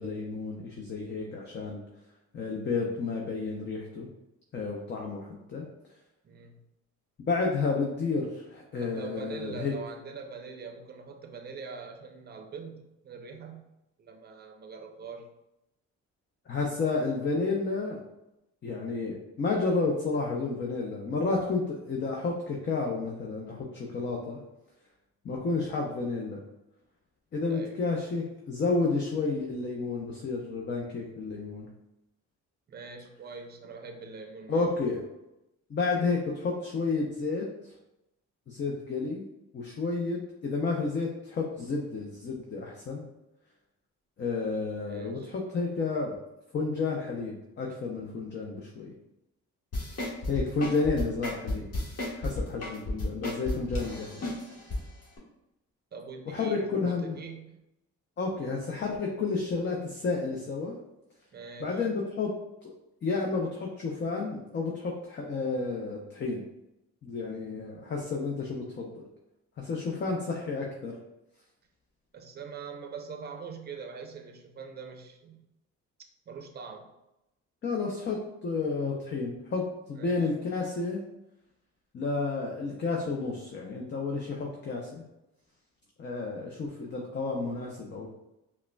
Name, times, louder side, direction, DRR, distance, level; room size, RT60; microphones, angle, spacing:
voice 1, 0.0-1.8 2.3-4.1 4.5-5.6 7.3-9.7 16.5-18.0 18.6-24.4 25.2-26.4 27.3-31.7 34.5-35.0 35.7-37.7 38.5-39.2 39.5-43.0 44.2-46.1 46.5-48.9 50.3-51.7 52.2-54.2 56.3-57.2 58.2-60.7 61.6-62.3 62.6-62.7 63.0-66.4 67.0-69.0 69.6-71.0 77.6-81.0 81.9-85.0 86.0-88.1, left 4 dB, 35° left, -1 dB, 0.6 m, -31 dB
voice 2, 6.2-6.6 8.8-13.6 14.0-15.3 27.5-27.9 32.7-34.7 44.9-45.3 55.9-57.6 61.3-61.8 67.3-67.8 72.1-75.5 76.3-76.9 80.0-80.2, right 5 dB, 35° right, 3 dB, 0.5 m, -43 dB
sound 1, 49.7-54.8 55.2-55.3, left 1 dB, 55° left, 1.3 m, -32 dB
4.8 x 2.2 x 2.2 m, 0.91 s
cardioid pair, 90°, 30 cm